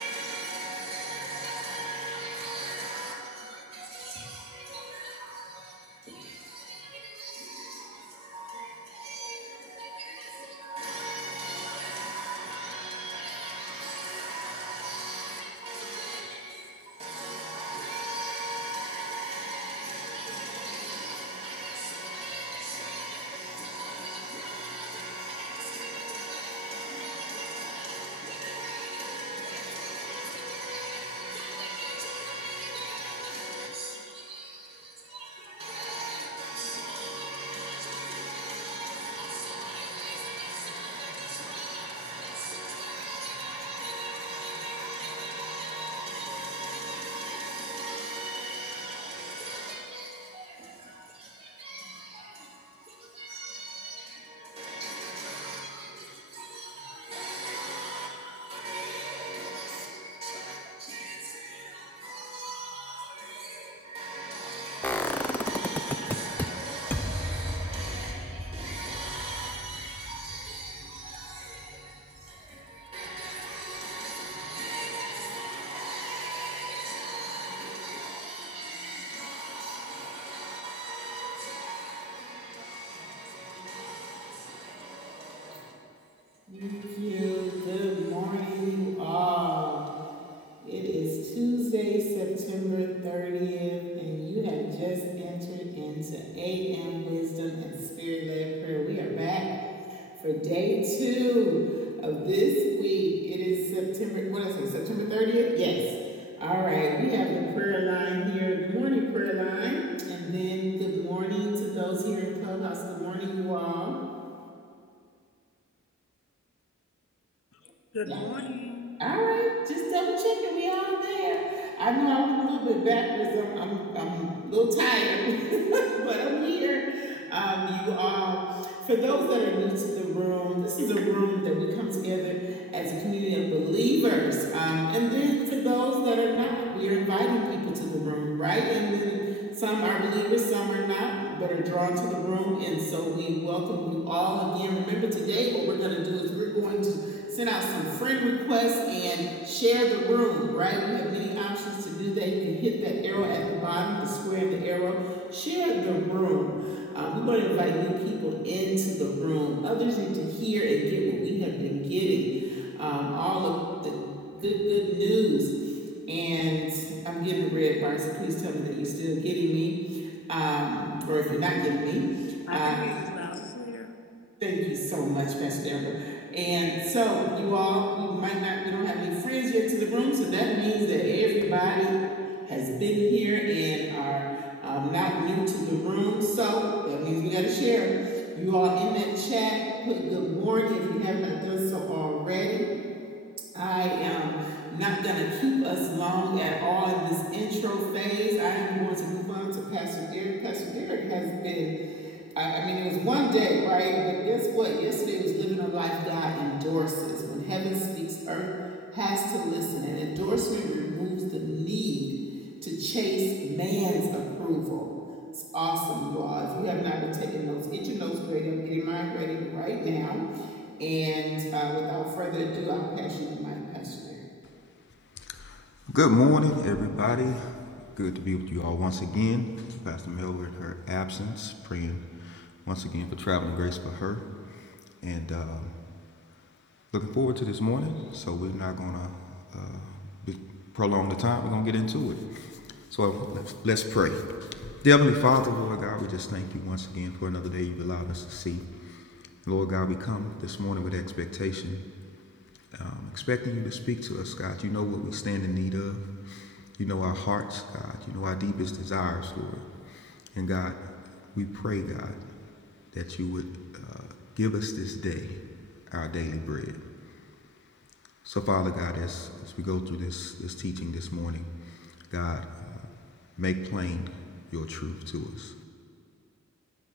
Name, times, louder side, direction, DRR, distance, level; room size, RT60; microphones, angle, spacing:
voice 1, 0.0-85.7 86.5-99.6 99.9-114.0 114.3-114.4 118.1-118.3 119.0-173.0 174.4-182.0 182.3-192.8 193.5-214.9 215.5-224.2, right 1 dB, 30° right, -2 dB, 2.6 m, -30 dB
sound 1, 64.8-66.5 66.9-72.7 73.1-73.2, left 1 dB, 10° left, 0.6 m, -34 dB
voice 2, 117.9-118.9 172.5-173.9, left 3 dB, 85° left, 8 dB, 1.0 m, -35 dB
voice 3, 225.9-227.6 228.0-234.2 235.0-235.7 236.9-239.2 239.5-239.9 240.3-240.4 240.7-242.5 242.9-248.6 248.9-249.0 249.5-251.8 252.7-256.0 256.3-256.5 256.8-259.6 259.9-260.1 260.4-260.8 261.4-262.1 262.9-263.5 263.7-264.1 264.4-265.4 265.9-266.8 268.3-269.3 269.6-271.4 272.1-272.4 273.4-274.2 274.5-275.5, left 3 dB, 60° left, 10 dB, 0.8 m, -29 dB
17.5 x 11.0 x 6.1 m, 2.4 s
head